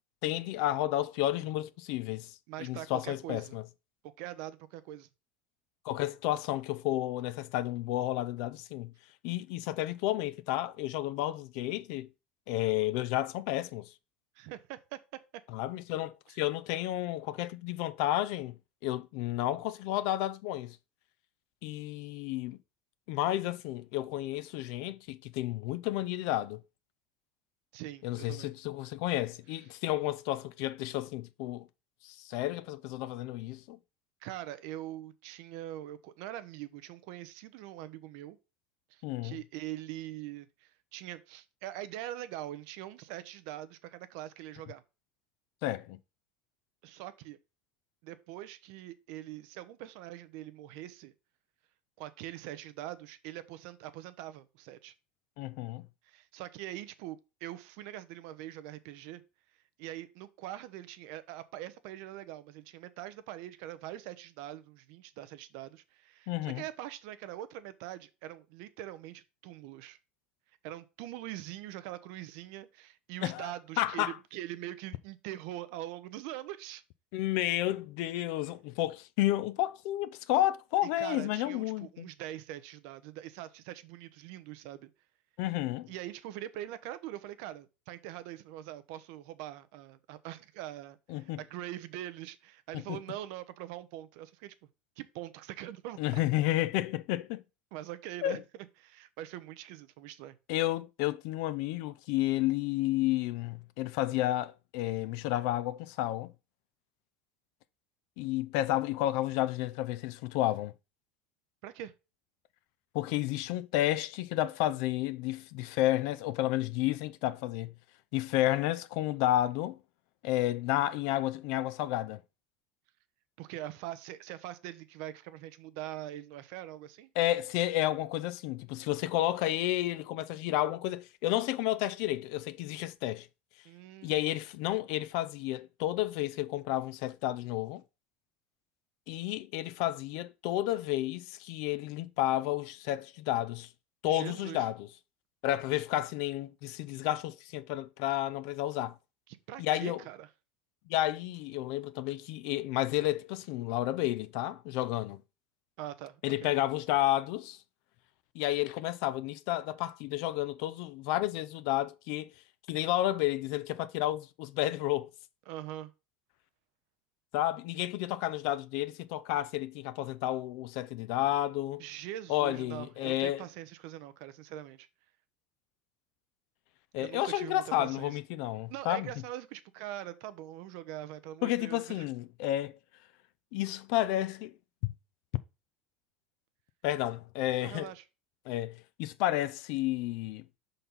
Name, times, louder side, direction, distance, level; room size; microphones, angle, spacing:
voice 1, 0.2-2.3 2.6-3.6 5.8-8.9 9.2-12.1 12.5-13.9 15.5-18.6 18.8-20.8 21.6-22.6 23.1-26.6 28.0-31.7 32.0-33.8 39.0-39.4 45.6-46.0 55.4-55.9 66.3-66.6 73.2-73.5 73.8-74.1 77.1-82.1 85.4-85.9 91.1-91.4 92.7-93.0 96.0-97.4 98.2-98.4 100.5-106.3 108.2-110.7 112.9-117.7 118.1-119.8 120.2-122.2 127.2-133.3 134.0-137.8 139.1-143.7 144.0-144.9 145.4-148.9 149.6-150.0 150.9-155.2 156.2-157.6 158.3-162.3 162.7-165.1 167.3-171.8 172.3-173.4 176.9-179.1 181.4-182.8 183.5-184.5 184.8-184.9 186.8-187.9 188.5-190.4, left 15 dB, 60° left, 0.5 m, -31 dB
voice 2, 2.5-3.6 4.2-5.1 14.4-15.0 27.7-28.5 34.2-38.4 38.9-44.8 46.8-47.4 48.0-51.1 52.0-54.9 56.0-59.2 59.8-70.0 70.6-76.8 80.8-84.9 85.9-94.5 95.0-96.0 97.7-100.4 111.6-111.9 123.4-127.1 133.6-134.2 144.0-144.7 149.3-150.3 155.8-156.5 165.5-165.9 171.8-174.9 177.0-178.2 178.7-182.1 187.6-188.0, right 14 dB, 60° right, 0.6 m, -43 dB
5.5 x 4.0 x 5.5 m
hypercardioid pair, 80°, 6 cm